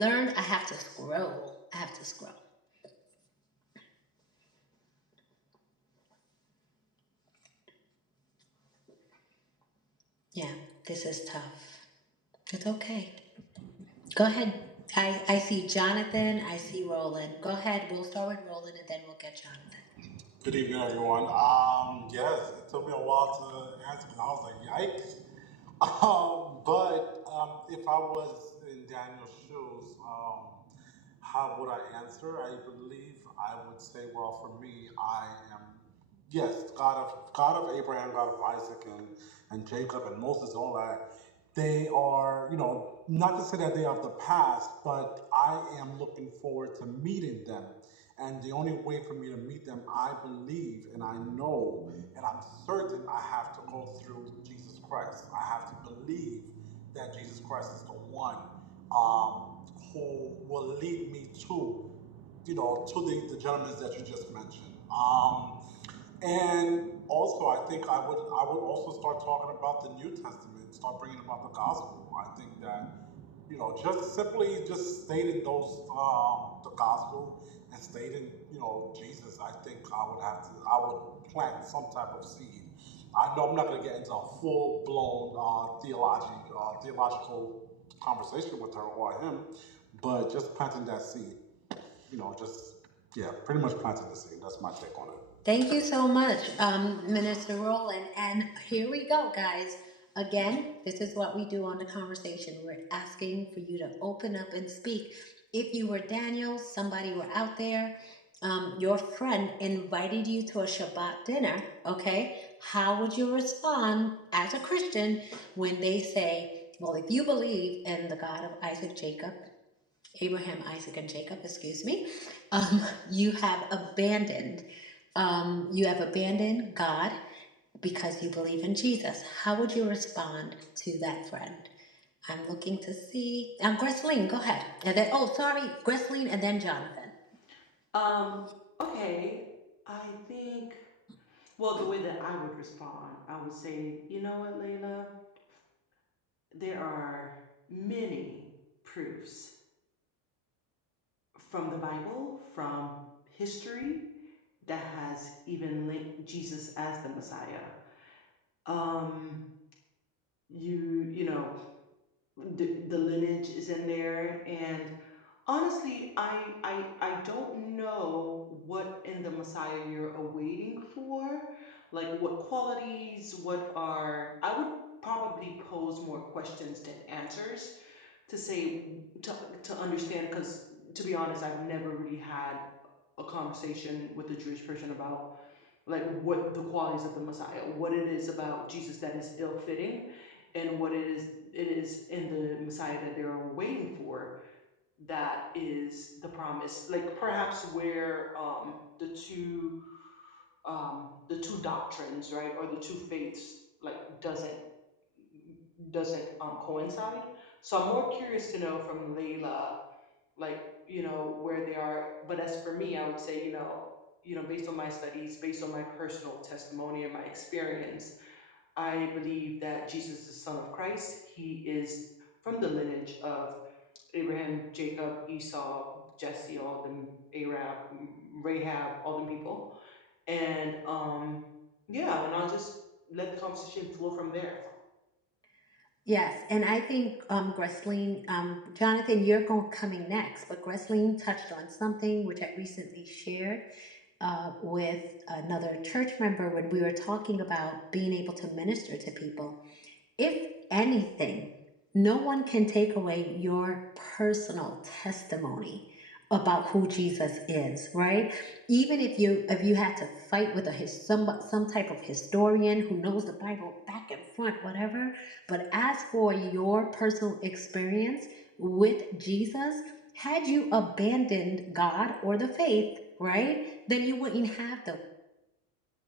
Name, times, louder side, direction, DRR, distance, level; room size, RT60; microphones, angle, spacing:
voice 1, 0.0-2.3 10.3-10.6 10.8-11.8 12.5-13.1 14.1-19.8 95.4-116.5 116.8-119.3 120.1-127.5 127.8-131.9 132.2-137.1 236.1-245.0 245.3-251.5 251.9-269.8 270.1-272.9 273.2-275.0, right 1 dB, 10° left, 4 dB, 1.5 m, -31 dB
voice 2, 20.0-30.5 31.2-35.7 36.3-37.1 37.3-41.0 41.6-42.8 43.1-45.1 45.3-47.7 48.2-56.6 56.9-87.5 88.0-89.8 90.0-91.3 92.1-92.7 93.1-95.2, right 8 dB, 60° right, 6 dB, 1.6 m, -33 dB
voice 3, 137.9-138.4 138.8-139.4 139.9-140.9 141.3-145.1 145.5-145.6 146.5-147.4 147.7-148.4 148.8-149.5 151.3-152.9 153.3-154.0 154.7-158.2 158.6-159.4 160.5-161.7 162.4-174.7 175.0-182.6 183.2-191.2 191.5-194.6 195.0-196.1 196.3-198.7 199.0-203.5 203.8-204.6 205.3-209.7 210.4-210.5 210.9-213.8 214.2-222.0 222.4-223.7 224.1-231.4 231.9-232.7 233.1-234.6, left 4 dB, 55° left, -1 dB, 3.2 m, -36 dB
24.0 x 10.0 x 4.0 m, 0.94 s
cardioid pair, 160°, 48 cm